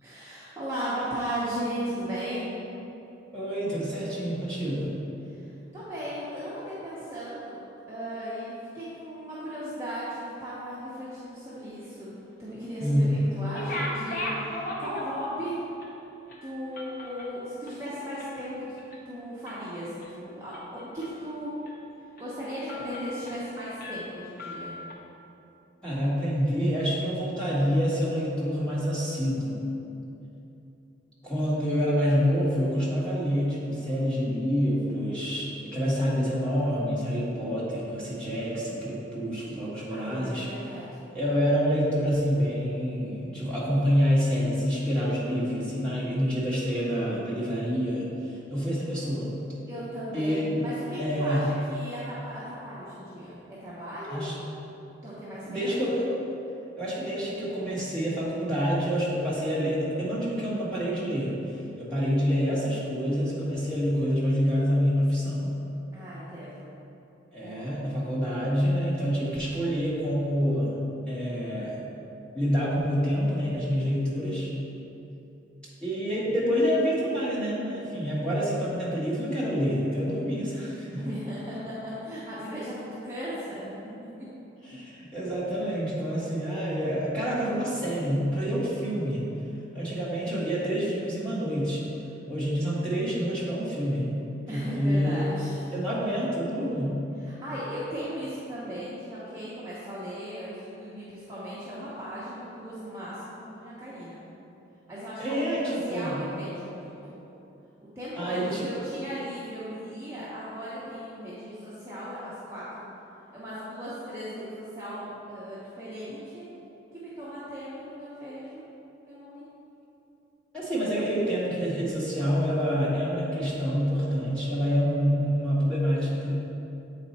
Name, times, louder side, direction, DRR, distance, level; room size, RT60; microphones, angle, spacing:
voice 1, 0.0-2.5 5.2-7.6 7.9-12.1 12.4-15.6 16.4-18.7 19.0-21.6 22.2-24.7 39.9-41.1 49.6-54.3 55.0-55.7 65.9-66.5 67.4-67.6 81.0-83.7 84.2-84.3 94.5-95.7 97.1-104.2 104.9-107.2 107.9-112.8 113.3-116.5 116.9-118.6 119.1-119.5, equal, 15° right, -11 dB, 0.9 m, -37 dB
voice 2, 3.3-5.0 12.8-13.1 25.8-29.7 31.2-40.5 41.1-48.1 48.5-49.4 50.1-50.7 51.0-51.5 54.1-54.4 55.5-56.1 56.8-61.3 61.8-65.5 67.3-70.8 71.1-71.8 72.3-74.5 75.8-81.0 84.6-89.2 89.7-91.9 92.3-94.1 94.5-95.3 95.7-97.0 105.2-106.2 108.2-108.7 120.5-126.3, equal, 5° left, -9 dB, 1.5 m, -27 dB
sound 1, 13.4-15.4 15.8-15.9 16.3-18.4 18.8-19.1 19.4-20.1 20.5-21.3 21.7-21.8 22.2-22.3 22.7-23.5 23.8-24.9, left 1 dB, 50° left, 0.8 m, -37 dB
8.1 x 4.2 x 4.2 m, 2.9 s
head